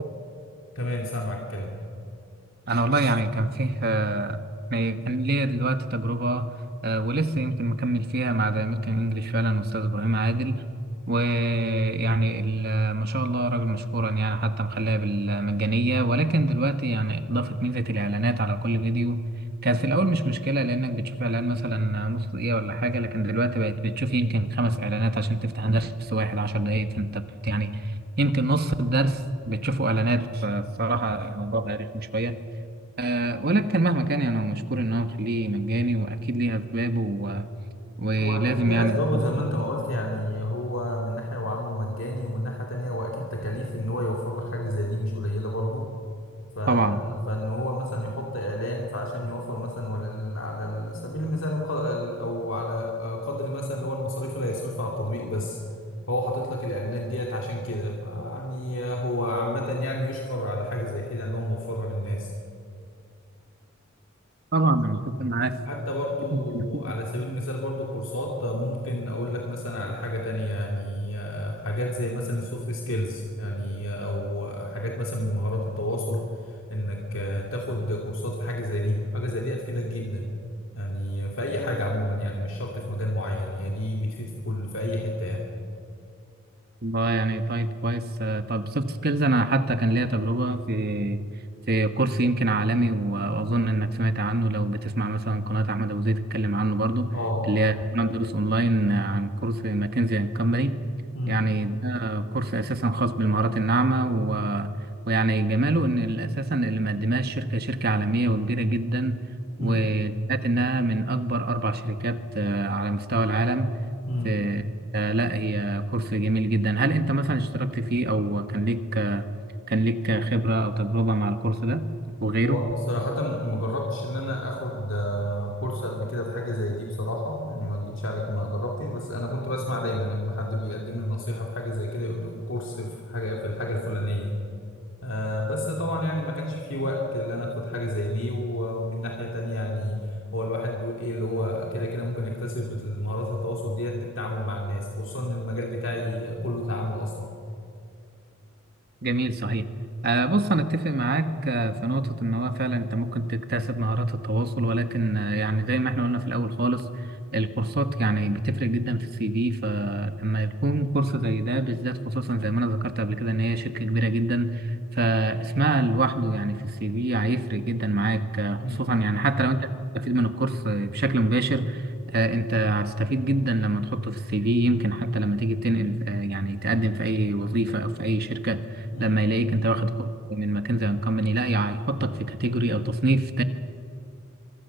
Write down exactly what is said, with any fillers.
تمام، سامعك كده. انا والله يعني كان فيه آه، يعني كان ليا دلوقتي تجربه، آه، ولسه يمكن مكمل فيها مع ذا امريكان انجلش فعلا استاذ ابراهيم عادل. ويعني ال- ما شاء الله راجل مشكورا، يعني حتى مخليها بالمجانيه، ولكن دلوقتي يعني اضافه ميزه الاعلانات على كل فيديو. كانت في الاول مش مشكله لانك بتشوف اعلان مثلا نص دقيقه ولا حاجه، لكن دلوقتي بقت بتشوف يمكن خمس اعلانات عشان تفتح درس واحد عشر دقائق. فانت بت- يعني يمكن نص الدرس بتشوفوا اعلانات. فالصراحه الموضوع بقى رخم شويه. أه ولكن مهما كان يعني أنا مشكور إن هو مخليه مجاني، وأكيد ليه أسبابه و... هو اكيد ولازم ليه يعني. اسبابه زي ما انت ما قلت، يعني هو من ناحيه هو عامله مجاني، ومن ناحيه تانية هو اكيد تكاليف ان هو يوفر لك حاجه زي دي مش قليله برضه. ف... طبعا. فان هو مثلا يحط اعلان، فعشان يوفر مثلا ولا على سبيل المثال الق- ال- او على قدر مثلا اللي هو المصاريف اللي هيصرفها على التطبيق بس، فهو حاطط لك الاعلانات ديت عشان كده. فيعني هو عامه يعني يشكر على حاجه زي كده ان هو موفرها للناس. طبعا أنا متفق معاك. حتى برضو على سبيل المثال برضو كورسات، ممكن اقول لك مثلا على حاجة تانية، يعني آه، حاجات زي مثلا السوفت سكيلز، يعني آه، او حاجات مثلا بمهارات التواصل، انك آه، تاخد كورسات في حاجة زي دي. حاجة زي دي هتفيدك جدا، يعني في اي حاجة عموما، يعني مش شرط في مجال معين، هي دي بتفيد في كل في اي حتة يعني. والله يعني طيب كويس. آه، طب سوفت سكيلز أنا حتى كان ليا تجربة في في كورس يمكن عالمي، وأظن إنك سمعت عنه لو بتسمع مثلا قناة أحمد أبو زيد تتكلم عنه برضو، اللي اه. هي قناة دروس أونلاين عن كورس ماكنزي أند كومباني. امم. يعني ده كورس أساسا خاص بالمهارات الناعمة و... ويعني جماله إن أساسا اللي مقدماه الشركة شركة عالمية وكبيرة جدا، امم. وكانت إنها من أكبر أربع شركات آه، على مستوى العالم. امم. في آه، لا هي كورس جميل جدا. هل انت مثلا اشتركت فيه او كان ليك آه، كان ليك خبرة او تجربة مع الكورس ده هو وغيره؟ صراحة ما جربتش إن أنا آخد آه، كورس قبل كده في حاجة زي دي بصراحة، يعني ما أكدبش عليك ما جربتش، بس أنا كنت بسمع دايما لما حد بيقدم لي نصيحة في حاجة زي كده يقول لي خد كورس في حاجة في الحاجة الفلانية. آه بس طبعا يعني ما كانش في وقت اللي أنا آخد حاجة زي دي، و- ومن ناحية تانية يعني هو الواحد بيقول إيه اللي هو كده كده ممكن يكتسب المهارات التواصل ديت بالتعامل مع الناس، خصوصا إن المجال بتاعي كله تعامل أصلا. جميل صحيح. آه بص انا اتفق معاك آه في نقطة ان هو فعلا انت ممكن تكتسب مهارات التواصل، ولكن آه يعني زي ما احنا قلنا في الاول خالص، الكورسات يعني بتفرق جدا في السي في. فلما يكون كورس زي ده بالذات، خصوصا زي ما انا ذكرت قبل كده ان هي شركة كبيرة جدا، فاسمها لوحده يعني في السي في هيفرق جدا معاك. آه، خصوصا يعني حتى لو انت هتستفيد من الكورس آه، بشكل مباشر، آه، انت هتستفيد جدا لما تحطه في السي في. يمكن حتى لما تيجي تنقل آه، يعني تقدم في اي وظيفة او في اي شركة، لما يلاقيك انت واخد كورس من ماكنزي اند كومباني، لا يعني يحطك في كاتيجوري او تصنيف تاني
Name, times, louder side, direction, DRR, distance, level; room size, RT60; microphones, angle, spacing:
voice 1, 0.7-1.8 38.2-45.9 46.5-55.6 56.1-62.3 65.7-80.4 80.7-85.4 97.1-97.5 101.1-101.4 109.6-109.8 114.1-114.3 122.4-134.4 135.0-147.4 168.6-168.8 178.9-179.2, left 1 dB, 70° left, 0 dB, 2.5 m, -30 dB
voice 2, 2.7-4.4 4.7-6.5 6.8-10.6 11.1-19.2 19.6-32.4 33.0-37.5 38.0-39.2 46.7-47.0 64.5-65.6 66.3-66.9 86.8-91.2 91.7-97.1 97.4-100.7 101.3-104.7 105.0-109.2 109.6-113.7 114.2-114.6 114.9-119.2 119.7-121.8 122.2-122.6 149.0-149.6 150.0-169.7 169.9-183.4, right 2 dB, 50° right, 10 dB, 1.3 m, -25 dB
25.0 x 23.5 x 6.8 m, 2.4 s
head